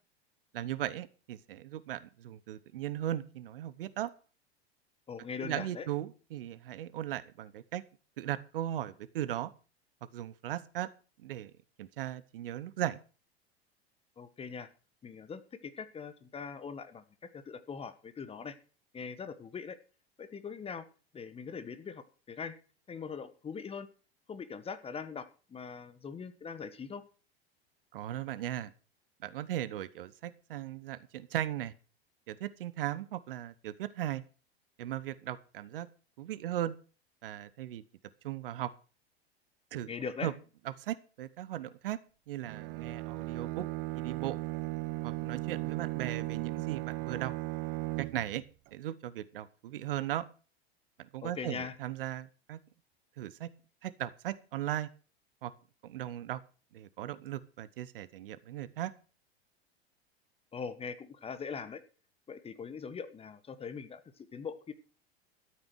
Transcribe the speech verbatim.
Làm như vậy ấy, thì sẽ giúp bạn dùng từ tự nhiên hơn khi nói hoặc viết đó. Ồ, Và nghe khi đơn đã giản ghi đấy. chú thì hãy ôn lại bằng cái cách tự đặt câu hỏi với từ đó hoặc dùng flashcard để kiểm tra trí nhớ lúc rảnh. OK nha. Mình, à, rất thích cái cách, ơ, chúng ta ôn lại bằng cái cách, ơ, tự đặt câu hỏi với từ đó này, nghe rất là thú vị đấy. Vậy thì có cách nào để mình có thể biến việc học tiếng Anh thành một hoạt động thú vị hơn, không bị cảm giác là đang đọc mà giống như đang giải trí không? Có đó bạn nha. Bạn có thể đổi kiểu sách sang dạng truyện tranh này, tiểu thuyết trinh thám hoặc là tiểu thuyết hài để mà việc đọc cảm giác thú vị hơn và thay vì chỉ tập trung vào học. Thử Nghe kết được đấy. hợp đọc sách với các hoạt động khác như là nghe audiobook khi đi bộ hoặc nói chuyện với bạn bè về những gì bạn vừa đọc. Cách này ấy sẽ giúp cho việc đọc thú vị hơn đó. Bạn cũng có OK thể nha. tham gia các thử sách thách đọc sách online hoặc cộng đồng đọc để có động lực và chia sẻ trải nghiệm với người khác. Ồ, nghe cũng khá là dễ làm đấy. Vậy thì có những dấu hiệu nào cho thấy mình đã thực sự tiến bộ khi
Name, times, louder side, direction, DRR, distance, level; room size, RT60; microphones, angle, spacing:
voice 1, 0.5-4.1 5.4-7.8 8.2-9.5 10.1-10.9 11.2-11.5 11.8-13.0 27.9-28.7 29.2-31.7 32.3-34.2 34.8-35.9 36.2-36.8 37.2-37.8 38.2-38.7 39.7-39.9 40.2-40.3 40.8-42.0 42.3-43.6 43.9-44.4 45.0-47.3 48.0-48.4 48.7-50.3 51.0-52.6 53.2-53.5 53.8-54.9 55.4-55.5 55.8-56.4 56.7-58.9, right 12 dB, 60° right, 16 dB, 1.0 m, -37 dB
voice 2, 5.1-5.9 14.2-14.7 15.0-18.6 18.9-19.8 20.2-20.8 21.1-22.6 22.9-23.9 24.3-27.0 39.9-40.3 51.2-51.7 60.5-61.8 62.3-64.7, left 6 dB, 20° left, 12 dB, 1.3 m, -41 dB
Bowed string instrument, 42.4-48.4, right 24 dB, 35° right, 0.5 m, -36 dB
13.0 x 9.0 x 6.2 m, 0.37 s
figure-of-eight pair, 85°, 32 cm